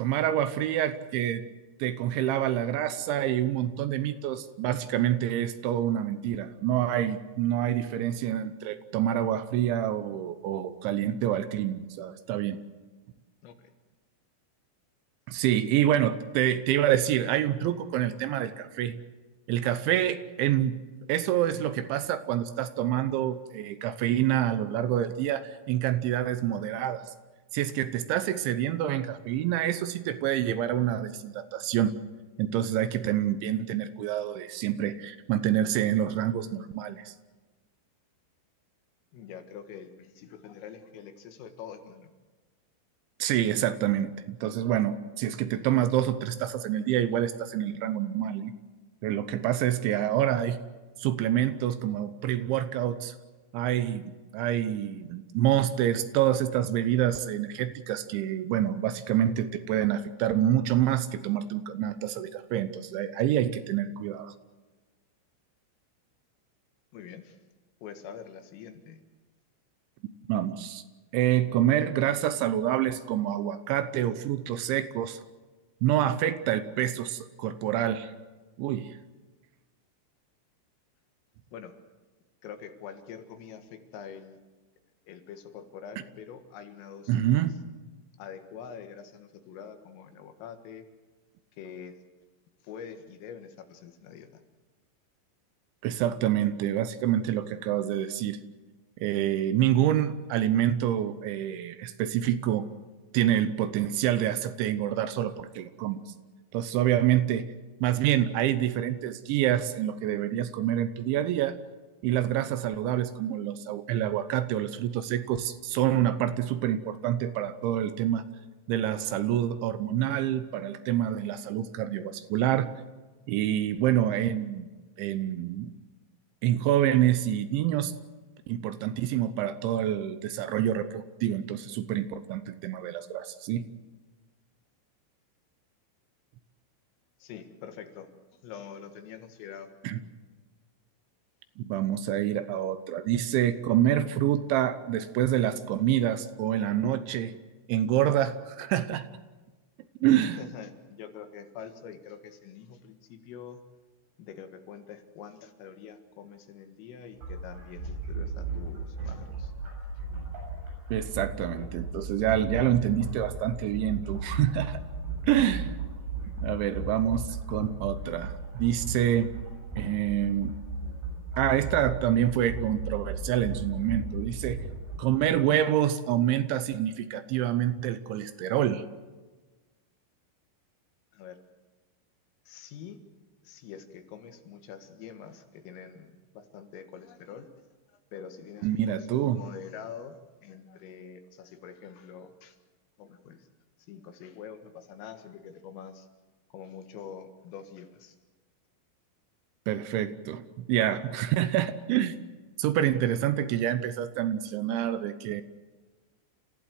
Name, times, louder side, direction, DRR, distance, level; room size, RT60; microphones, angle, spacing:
voice 1, 0.0-1.4 1.8-12.6 15.3-19.0 19.5-20.8 21.1-27.0 27.5-32.0 32.4-37.1 43.2-48.5 49.0-50.6 51.0-53.1 53.5-64.3 70.3-70.8 71.1-75.2 75.8-78.1 78.6-79.0 87.1-87.6 95.8-98.4 99.0-102.7 103.1-106.0 106.5-107.5 107.8-111.6 112.0-118.2 118.7-122.7 123.3-124.7 125.0-125.7 126.4-127.9 128.5-133.7 139.8-140.0 141.6-147.3 147.7-149.1 150.0-150.4 160.9-164.8 165.3-165.8 166.4-169.3 169.8-170.6 171.4-174.6 175.0-178.8 188.6-189.4 199.7-202.2 202.6-205.4, right 11 dB, 75° right, 12 dB, 3.0 m, -27 dB
voice 2, 39.1-42.1 66.9-67.4 67.8-69.0 81.5-81.7 82.4-84.4 85.1-87.5 88.2-90.9 91.5-92.0 92.6-94.4 137.2-138.1 138.4-139.7 150.4-153.6 154.2-159.5 181.1-181.4 182.5-183.0 183.4-187.5 188.1-192.6 193.0-193.5 193.9-196.1 196.5-198.2, left 7 dB, 85° left, 7 dB, 4.3 m, -45 dB
sound 1, 157.2-175.0, right 4 dB, 60° right, 9.6 m, -35 dB
29.0 x 15.0 x 7.8 m, 1.3 s
omnidirectional pair, 5.7 m